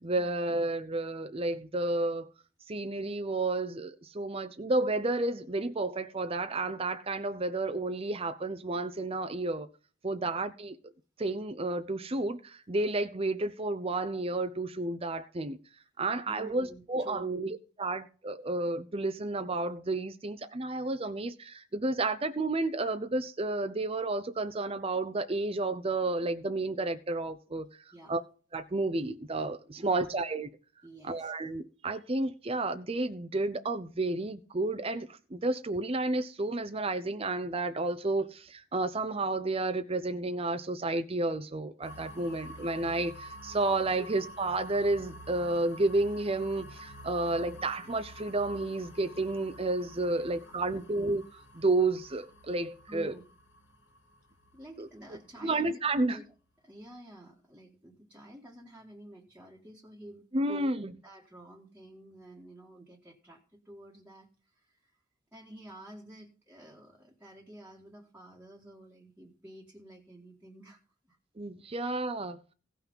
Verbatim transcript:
where uh, like the scenery was so much, the weather is very perfect for that, and that kind of weather only happens once in a year. For that e- thing uh, to shoot, they like waited for one year to shoot that thing. And I was Mm, so true. amazed that uh, uh, to listen about these things, and I was amazed because at that moment, uh, because uh, they were also concerned about the age of the like the main character of uh, uh, Yeah. that movie, the small Mm, child. yes. And I think, yeah, they did a very good, and the storyline is so mesmerizing, and that also uh, somehow they are representing our society also at that moment. When I saw like his father is uh, giving him uh, like that much freedom, he's getting his uh, like son to those uh, like uh, Mm. Like the you child, understand. like, yeah, yeah, like the child doesn't have any maturity, so he would go with Hmm. that wrong things and you know get attracted towards that. And he asked it uh, directly asked with the father, so like he beats him like anything. Yeah.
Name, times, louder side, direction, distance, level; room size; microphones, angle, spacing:
voice 1, 0.0-2.3 2.7-9.7 10.0-10.8 11.2-15.6 16.0-27.7 28.1-28.2 28.5-30.5 31.0-51.2 51.5-53.1 54.8-54.9 55.4-56.2 60.3-60.9 71.4-72.4, right 2 dB, 30° right, 0.7 m, -31 dB
voice 2, 16.2-17.3 27.9-28.2 29.8-30.1 30.8-31.3 44.0-44.1 50.1-50.9 52.9-53.2 54.5-56.2 56.6-60.7 61.0-65.0 65.3-70.8 71.1-71.2 71.7-71.9, right 1 dB, 10° right, 1.6 m, -50 dB
sound 1, 41.8-55.6, equal, 70° left, 2.3 m, -49 dB
16.5 x 5.9 x 5.4 m
head